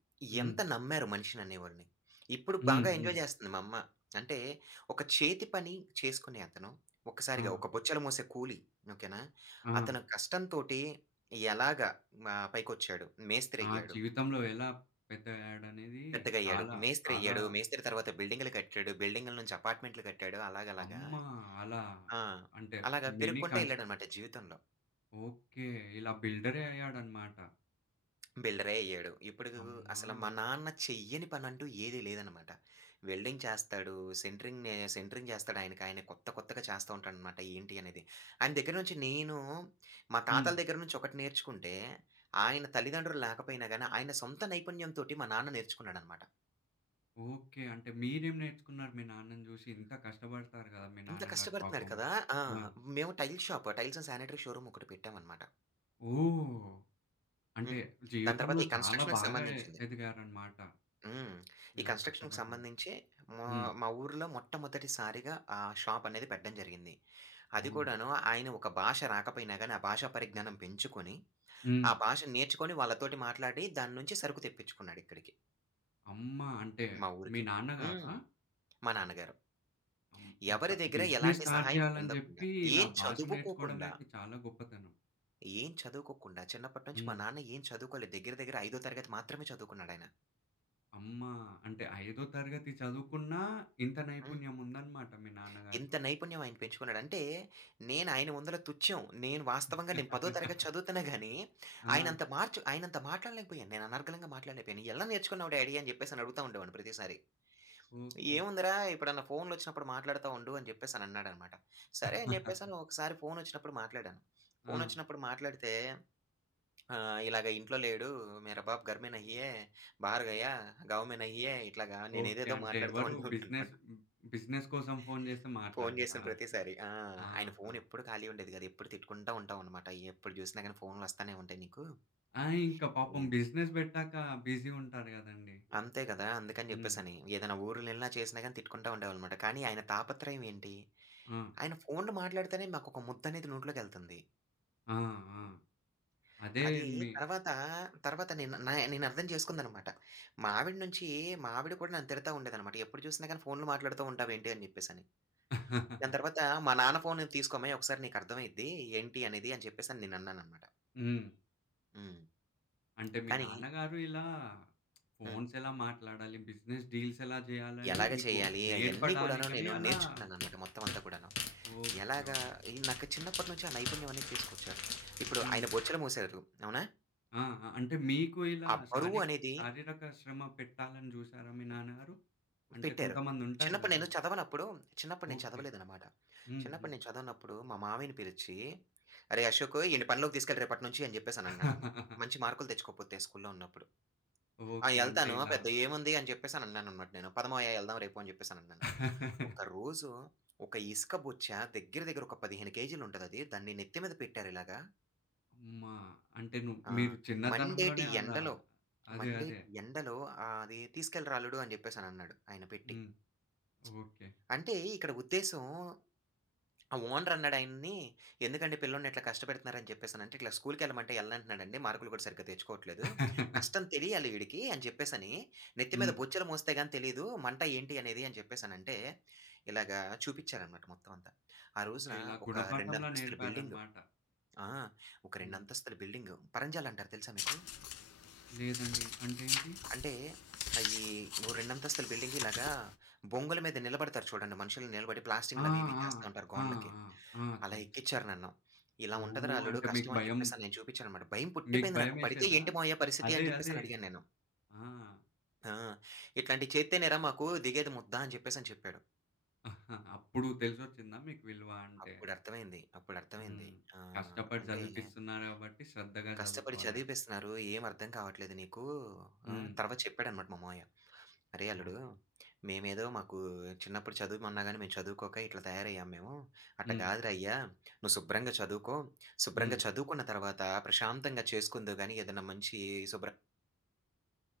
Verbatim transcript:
ఎంత హ్మ్. నమ్మారు మనిషిననేవాడిని. ఇప్పుడు హ్మ్. బాగా హ్మ్. ఎంజాయ్ చేస్తుంది మా అమ్మ. అంటే ఒక చేతి పని చేసుకునే అతను, ఒక్కసారిగా ఆ! ఒక బొచ్చెలు మోసే కూలి ఓకేనా? ఆ! అతను కష్టంతోటి ఎలాగా ఆహ్, పైకొచ్చాడు, మేస్త్రి ఆ అయ్యాడు. జీవితంలో ఎలా పెద్దగయ్యాడనేది పెద్దగయ్యాడు. చాలా, మేస్త్రి చాలా అయ్యాడు. మేస్త్రి తర్వాత బిల్డింగులు కట్టాడు. బిల్డింగుల నుంచి అపార్ట్‌మెంట్లు కట్టాడు. అలాగలాగా అమ్మా! అలా ఆ! అంటే అలాగా మినీ పెరుక్కుంటా కన్స్ ఎళ్ళాడనమాట జీవితంలో. ఓకే. ఇలా బిల్డరే అయ్యాడన్నమాట. బిల్డరే అయ్యాడు. ఇప్పుడు అమ్మా! అసలు మా నాన్న చెయ్యని పనంటూ ఏది లేదనమాట. వెల్డింగ్ చేస్తాడు, సెంటరింగ్ నే సెంటరింగ్ చేస్తాడు. ఆయనకి ఆయన కొత్త కొత్తగా చేస్తా ఉంటాడనమాట ఏంటి అనేది. ఆయన దగ్గర నుంచి నేను మా హ్మ్. తాతల దగ్గర నుంచి ఒకటి నేర్చుకుంటే, ఆయన తల్లిదండ్రులు లేకపోయినా గాని ఆయన సొంత నైపుణ్యంతోటి మా నాన్న నేర్చుకున్నాడనమాట. ఓకే. అంటే మీరేం నేర్చుకున్నారు మీ నాన్నని జూసి? ఇంత కష్టపడతారు గదా! మీ ఇంత నాన్నగారు కష్టపడుతున్నాడు పాపం. కదా! ఆ! ఆ! మేము tile shop, tiles and sanitary showroom ఒకటి పెట్టామనమాట. ఓహ్! అంటే హ్మ్. దాని తర్వాత జీవితంలో ఈ చాలా కన్‌స్ట్రక్షన్‌కి బాగా ఎ సంబంధించింది. ఎదిగారన్నమాట. హ్మ్. ఈ ఇలా కన్‌స్ట్రక్షన్‌కి కష్టపడ్డారు. సంబంధించి మా హ్మ్. మా ఊర్లో మొట్టమొదటిసారిగా ఆ షాప్ అనేది పెట్టడం జరిగింది. అది ఓహ్! కూడాను ఆయన ఒక భాష రాకపోయినా గాని, ఆ భాషా పరిజ్ఞానం పెంచుకొని, హ్మ్. ఆ భాష నేర్చుకొని వాళ్ళతోటి మాట్లాడి దాని నుంచి సరుకు తెప్పించుకున్నాడు ఇక్కడికి. అమ్మ! అంటే మా మీ ఊరికి. నాన్నగారా? హ్మ్. మా నాన్నగారు. అమ్ ఒక ఎవరి దగ్గర బిజినెస్ ఎలాంటి స్టార్ట్ సహాయం జేయాలని పొందకుండా, జెప్పి ఇలా ఏం భాష నేర్చుకోవడమే చదువుకోకుండా, అది చాలా గొప్పతనం. ఏం చదువుకోకుండా చిన్నప్పటి నుంచి మా హ్మ్. నాన్న ఏం చదువుకోలేదు. దగ్గర దగ్గర ఐదో తరగతి మాత్రమే చదువుకున్నాడాయన. అమ్మా! అంటే ఐదో తరగతి చదువుకున్నా ఇంత హ్మ్. నైపుణ్యం ఉందన్నమాట మీ ఇంత నాన్నగారిలో. నైపుణ్యం ఆయన పెంచుకున్నాడు. అంటే నేను ఆయన ముందల తుచ్చం. నేను వాస్తవంగా నేను పదో తరగతి చదువుతున్నా గాని, ఆ! ఆయనంత మార్చు ఆయనంత మాట్లాడలేకపోయాను. నేను అనర్గళంగా మాట్లాడలేకపోయాను. ఎలా నేర్చుకున్నావు డాడీ అని చెప్పేసని అడుగుతా ఉండేవాడిని ప్రతిసారి. ఓకే. ఏముందిరా ఎప్పుడన్నా ఫోన్‌లొచ్చినప్పుడు మాట్లాడుతా ఉండు అని చెప్పేసని అన్నాడనమాట. సరే అని చెప్పేసని ఒకసారి ఫోనొచ్చినప్పుడు మాట్లాడాను. ఆ! ఫోనొచ్చినప్పుడు మాట్లాడితే ఆహ్, ఇలాగ ఇంట్లో లేడు. మేరా బాప్ घर में नहीं है, बाहर गया, गाँव में नहीं है ఇట్లాగా ఓకే. నేనేదేదో అంటే మాట్లాడుతూ ఎవరు బిజినెస్ ఉండేవాడిననమాట. బిజినెస్ కోసం ఫోను జేస్తే ఫోను చేసిన మాట్లాడతారా? ప్రతిసారి. ఆ! ఆయన ఆహా! ఫోను ఎప్పుడు ఖాళీ ఉండేది కాదు. ఎప్పుడు తిట్టుకుంటా ఉంటామనమాట. ఎప్పుడు చూసినా గాని ఫోనులొస్తానే ఉంటాయి నీకు. ఆ! ఇంకా పాపం హ్మ్. బిజినెస్ బెట్టాక బిజీ ఉంటారు గదండీ! అంతే కదా! అందుకని హ్మ్. చెప్పేసని. ఏదైనా ఊర్లెళ్ళినా చేసినా గాని తిట్టుకుంటా ఉండేవాళ్ళనమాట. కానీ ఆయన తాపత్రయం ఏంటి? ఆ! ఆయన ఫోన్‌లో మాట్లాడితేనే మాకొక ముద్దనేది నోట్లోకెళ్తుంది. ఆ! ఆ! అదే అది మీ తర్వాత, తర్వాత నేను నా నేనర్థం చేసుకున్నాననమాట. మా ఆవిడ నుంచి మా ఆవిడ కూడా నన్ను తిడతా ఉండేదనమాట. ఎప్పుడు చూసినా గాని ఫోన్‌లో మాట్లాడుతూ ఉంటావేంటి అని చెప్పేసని. దాని తర్వాత మా నాన్న ఫోను తీసుకోమ్మాయి ఒకసారి నీకర్థమైద్ది. ఏంటి అనేది అని చెప్పేసని నేనన్నాననమాట. హ్మ్. హ్మ్. అంటే మీ కానీ నాన్నగారు ఇలా హ్మ్. ఫోన్స్ ఎలా మాట్లాడాలి, బిజినెస్ డీల్స్ ఎలా జేయాలని ఎలాగ మీకు చేయాలి అయన్నీ కూడాను నేర్పడానికని నేను అలా నేర్చుకున్నాననమాట మొత్తం అంతా కూడాను. ఓకే. ఎలాగా ఈ నాకు చిన్నప్పటి నుంచి ఆ నైపుణ్యం అనేది తీసుకొచ్చారు. ఇప్పుడు హ్మ్. ఆయన బొచ్చెలు మూసారు. అవునా? ఆ! ఆ! అంటే మీకు ఇలా ఆ బరువు శారీ అనేది శారీరక శ్రమ పెట్టాలని జూసారా మీ నాన్నగారు? అంటే పెట్టారు. కొంతమందుంటారు చిన్నప్పుడు గదా! నేను చదవనప్పుడు చిన్నప్పుడు నేను ఓకే. చదవలేదనమాట. హ్మ్. చిన్నప్పుడు హ్మ్. నేను చదవనప్పుడు మా మామయ్యని పిలిచి, "అరేయ్! అశోకు ఈడిని పనిలోకి తీసుకెళ్ళు రేపటి నుంచి" అని చెప్పేసనన్నాననమాట. మంచి మార్కులు తెచ్చుకోకపోతే స్కూల్లో ఉన్నప్పుడు. ఆ! ఓకే. అంటే ఎళ్తాను. ఇలా పెద్ద ఏముంది అని చెప్పేసనన్నాననమాట నేను. పదమావయ్య ఎళ్దాం రేపు అని చెప్పేసనన్నాను. ఒకరోజు ఒక ఇసుక బొచ్చ దగ్గర దగ్గర ఒక పదిహేను కేజీలుంటదది. దాన్ని నెత్తి మీద పెట్టారు ఇలాగా. అమ్మా! అంటే నువ్వు ఆ! మీరు మండేటి చిన్నతనంలోనే అలా ఎండలో, అదే. అదే. మండేటి ఎండలో ఆహ్, అది తీసుకెళ్ళరా అల్లుడు అని చెప్పేసనన్నాడు ఆయన పెట్టి. హ్మ్. ఓకే. అంటే ఇక్కడ ఉద్దేశ్యం ఆ ఓనర్ అన్నాడు ఆయన్ని, "ఎందుకండి పిల్లోడిని ఇట్లా కష్టపెడుతున్నారని" చెప్పేసనంటే, "ఇట్లా స్కూలుకెళ్ళమంటే ఎళ్ళనంటున్నాడండి. మార్కులు కూడా సరిగ్గా తెచ్చుకోవట్లేదు. కష్టం తెలియాలి వీడికి" అని చెప్పేసని, నెత్తి మీద హ్మ్. బొచ్చెలు మోస్తే గాని తెలీదు మంట ఏంటి అనేది అని చెప్పేసనంటే, ఇలాగా చూపిచ్చారనమాట మొత్తం అంతా. ఆ ఓకే. రోజున ఇలా ఒక రెండు గుణపాఠంలా అంతస్తుల బిల్డింగు. నేర్పారన్నమాట. ఆ! ఒక రెండు హ్మ్. అంతస్తుల బిల్డింగు. పరంజాలంటారు తెలుసా మీకు? లేదండి. అంటే ఏంటి? అంటే అయి ఓ రెండు అంతస్తుల బిల్డింగ్ ఇలాగా బొంగుల మీద నిలబడతారు చూడండి. మనుషులు నిలబడి ఆ! ప్లాస్టింగ్‌లవి ఇవి ఆ! చేస్తా ఉంటారు ఆ! గోడలకి. ఆ! ఆ! అలా తెలుసు. ఎక్కిచ్చారు నన్ను. ఇలా ఉంటదిరా ఓహ్! అల్లుడు అంటే మీకు కష్టం అని భయం చెప్పేసని నేను చూపించాననమాట. భయం మీకు పుట్టిపోయింది నాకు. పడితే భయమేసేదా? ఏంటి మావయ్య పరిస్థితి అదే. అని అదే. చెప్పేసని అడిగాను నేను. ఆ! ఆ! ఇట్లాంటివి చేత్తేనేరా మాకు దిగేది ముద్ద అని చెప్పేసని చెప్పాడు. ఆహా! అప్పుడు తెలిసొచ్చిందా మీకు విలువ అంటే? అప్పుడు అర్థమైంది. అప్పుడు అర్థమైంది. హ్మ్. ఆహ్, కష్టపడి అంటే చదివిపిస్తున్నారు గాబట్టి శ్రద్ధగా కష్టపడి చదువుకోవాలని. చదివిపిస్తున్నారు. ఏం అర్థం కావట్లేదు నీకు. ఆ! హ్మ్. తర్వాత చెప్పాడనమాట మా మావయ్య. "అరేయ్ అల్లుడు, ఓకే. మేమేదో మాకు చిన్నప్పుడు చదువుమన్నా గాని మేము చదువుకోక ఇట్లా తయారయ్యాం మేము. అట్ట హ్మ్. కాదురా అయ్యా! నువ్వు శుభ్రంగా చదువుకో. శుభ్రంగా హ్మ్. చదువుకున్న తర్వాత ప్రశాంతంగా చేసుకుందువు గాని ఏదన్నా మంచి శుభ్ర"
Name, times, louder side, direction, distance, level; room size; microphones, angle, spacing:
voice 1, 0.2-6.8 7.1-11.0 11.3-13.9 16.1-21.2 22.1-22.5 22.8-24.6 28.4-42.0 42.3-46.2 51.1-55.4 57.6-57.8 58.2-59.8 61.0-63.0 63.3-71.2 71.5-75.2 76.9-77.3 77.8-78.2 78.8-79.3 80.2-82.1 82.6-84.0 85.4-90.1 94.2-94.4 95.4-107.2 107.6-107.8 108.1-114.2 114.7-116.0 116.9-123.5 125.8-132.0 133.1-133.3 135.7-144.2 146.3-155.0 156.0-160.6 161.9-162.3 163.3-163.6 165.2-165.4 167.8-176.9 178.7-179.7 182.8-183.2 183.6-188.8 189.1-191.6 192.2-193.8 194.8-198.8 199.6-200.3 200.6-204.9 206.9-207.1 207.4-208.6 209.1-213.0 214.5-216.0 216.9-231.2 231.5-233.8 234.6-237.6 239.9-240.4 240.7-246.8 247.2-254.2 255.6-259.0 262.0-265.1 266.4-283.3, right 3 dB, 15° right, 0.6 m, -39 dB
voice 2, 2.6-3.1 7.3-7.6 9.6-9.9 13.6-14.7 15.1-17.5 20.8-22.1 22.5-23.7 25.1-27.5 29.5-30.3 40.3-40.5 47.2-52.0 52.5-52.7 56.0-56.8 57.6-60.7 61.7-61.9 62.5-62.6 63.4-63.7 67.6-67.9 71.6-71.9 76.1-78.2 80.1-80.6 80.9-84.9 86.9-87.2 90.9-95.8 100.2-100.3 101.8-102.1 107.9-108.4 112.3-112.4 114.6-114.9 122.1-126.3 127.2-127.8 132.3-135.6 136.7-137.0 141.3-141.5 144.9-145.6 146.4-147.2 155.5-156.0 160.9-161.3 163.0-164.6 165.2-170.3 171.6-171.9 172.2-172.4 175.4-175.7 177.3-179.2 179.6-180.5 180.8-182.2 182.7-183.9 185.3-185.6 186.5-186.9 191.4-192.2 194.6-195.6 198.8-199.5 205.5-208.5 209.1-209.6 212.8-213.1 213.8-214.3 223.0-223.5 225.9-226.2 231.9-234.0 235.4-235.7 238.5-239.8 245.6-246.3 246.5-247.9 249.1-250.5 251.7-252.7 253.2-253.9 254.7-255.2 259.6-262.2 263.4-263.8 264.1-267.0 269.4-269.8 271.7-271.9 276.8-277.1 279.5-279.8, left 2 dB, 45° left, 1.1 m, -40 dB
sound 1, 167.9-175.9, left 5 dB, 65° left, 1.6 m, -42 dB
sound 2, 237.4-242.9, left 11 dB, 90° left, 0.6 m, -41 dB
5.5 x 5.3 x 5.7 m
head